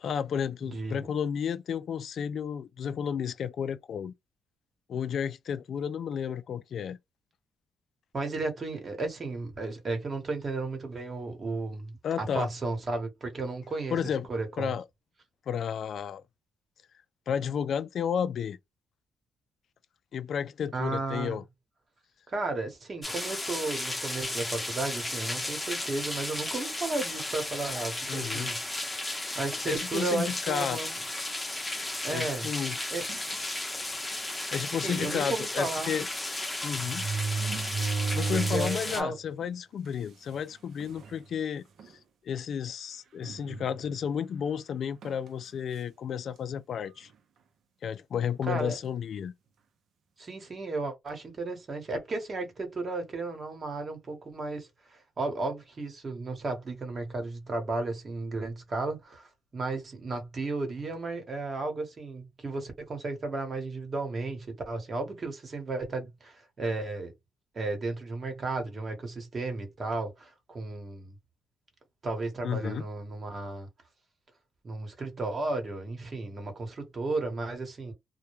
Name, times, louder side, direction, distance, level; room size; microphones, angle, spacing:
voice 1, 0.0-4.1 4.9-7.0 12.0-12.5 13.9-14.3 14.6-14.9 15.5-16.2 17.3-18.6 20.1-21.4 28.1-28.5 29.7-30.8 32.1-32.8 34.5-36.1 36.6-37.1 38.1-41.6 42.2-47.1 47.8-49.3 72.4-72.8, left 8 dB, 60° left, 0.3 m, -32 dB
voice 2, 0.7-1.1 8.1-13.9 14.3-14.7 20.7-21.4 22.3-28.6 29.3-31.0 32.0-32.5 32.9-33.0 34.8-36.0 38.3-39.2 48.4-48.8 50.2-67.1 67.5-71.1 72.0-73.7 74.6-77.9, right 3 dB, 40° right, 1.0 m, -34 dB
sound 1, 23.0-39.0, left 2 dB, 15° left, 0.8 m, -34 dB
sound 2, 33.1-33.4 34.1-34.2 34.5-34.6 35.9-36.0 36.7-39.0 39.4-39.5 40.3-40.4 40.8-41.2 41.8-41.9 43.2-44.0 45.0-45.3, right 5 dB, 65° right, 0.5 m, -33 dB
2.2 x 2.1 x 3.0 m
cardioid pair, 90°, 0 cm